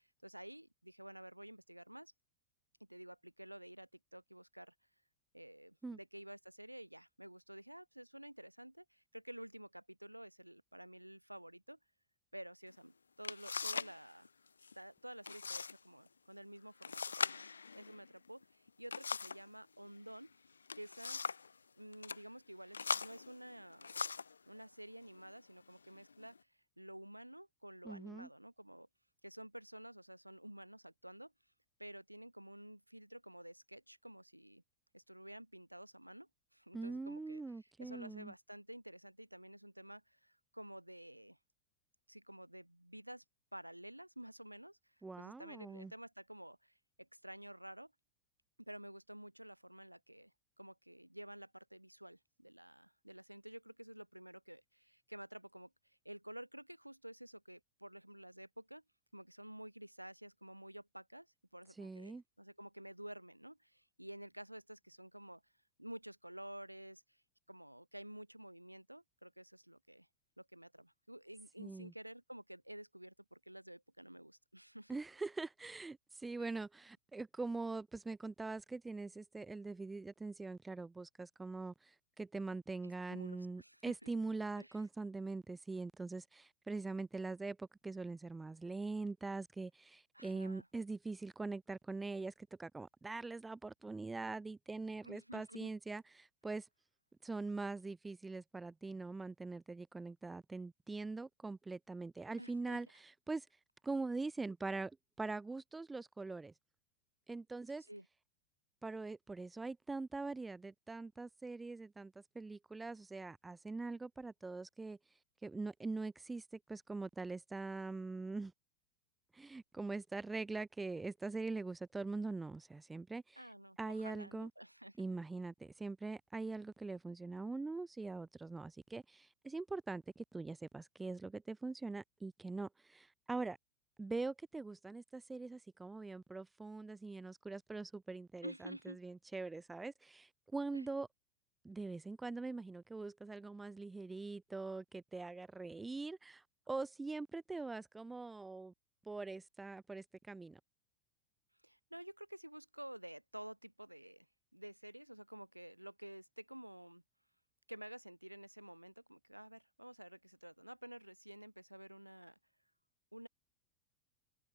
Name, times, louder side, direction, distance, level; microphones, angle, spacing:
voice 1, 0.2-2.1 2.9-4.7 5.3-11.8 12.3-14.3 14.7-20.3 20.7-21.3 21.8-24.1 24.5-26.5 26.8-28.9 29.2-31.3 31.8-34.6 34.9-41.4 42.1-43.2 43.5-47.9 48.6-50.3 50.6-58.8 59.1-61.3 61.5-65.4 65.8-67.2 67.5-70.1 70.4-75.0 76.4-76.5 82.8-84.1 84.6-84.8 90.1-90.7 95.0-95.7 102.4-102.8 107.9-108.1 123.4-125.0 138.4-139.0 140.7-140.9 147.5-147.6 151.6-154.3 154.5-157.0 157.7-162.4 163.1-163.3, right 1 dB, 90° right, 4.6 m, -52 dB
sound 1, 12.7-12.8 13.2-14.0 14.3-14.7 15.2-15.8 16.1-16.2 16.8-19.5 20.5-21.5 21.9-22.2 22.7-24.4 25.1-25.3 25.9-26.4, left 5 dB, 75° left, 1.2 m, -40 dB
voice 2, 27.8-28.3 36.7-38.3 45.0-45.9 61.8-62.2 71.6-71.9 74.9-96.7 97.2-103.5 103.8-106.5 107.3-107.8 108.8-115.0 115.4-118.5 119.3-123.4 123.8-124.5 125.0-133.6 134.0-141.1 141.6-148.7 149.0-150.6, right 3 dB, 10° right, 1.4 m, -43 dB
figure-of-eight pair, 90°, 0 cm